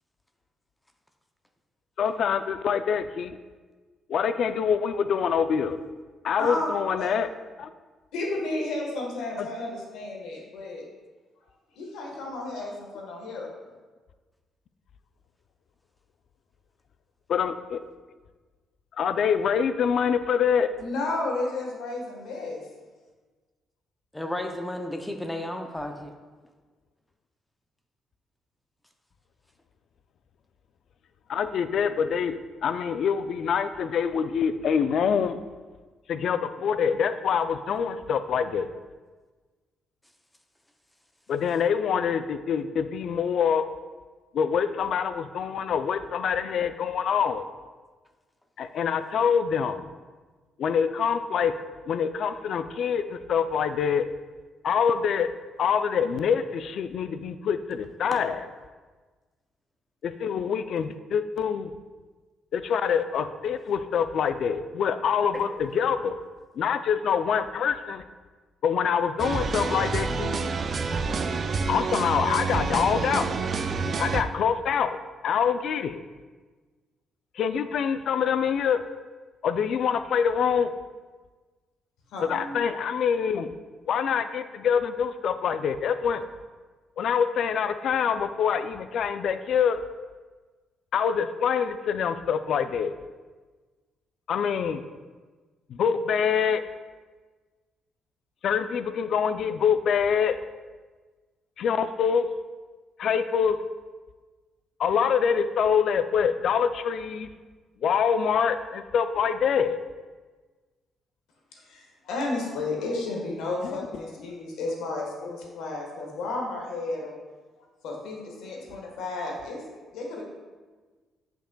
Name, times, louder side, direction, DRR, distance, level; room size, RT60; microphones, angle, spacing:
voice 1, 2.0-3.4 4.1-5.8 6.2-7.3 7.6-7.7 9.4-9.5 17.3-17.8 19.0-20.7 31.3-35.4 36.1-38.7 41.3-43.6 44.3-47.4 48.6-49.8 50.6-51.5 51.9-54.0 54.6-55.3 55.6-58.4 60.0-61.7 62.5-66.2 66.6-68.0 68.6-70.4 71.7-73.3 74.0-75.0 75.2-76.0 77.4-78.8 79.4-80.7 82.3-83.5 83.9-86.2 87.0-89.8 90.9-92.9 94.3-94.8 95.7-96.6 98.4-100.4 101.6-102.3 103.0-103.6 104.8-107.3 107.8-109.8 113.6-113.7, left 7 dB, 65° left, 11 dB, 0.3 m, -25 dB
voice 2, 6.4-6.7 7.0-7.1 8.1-10.8 11.7-13.5 20.8-22.6 82.1-82.6 111.5-117.1 117.8-119.6 119.9-120.2, left 2 dB, 90° left, -1 dB, 1.2 m, -32 dB
voice 3, 24.1-26.1 58.1-58.2, left 1 dB, 10° left, 4 dB, 0.5 m, -33 dB
sound 1, 69.2-74.2, right 4 dB, 45° right, 0.4 m, -28 dB
8.7 x 5.2 x 2.2 m, 1.4 s
cardioid pair, 90°, 0 cm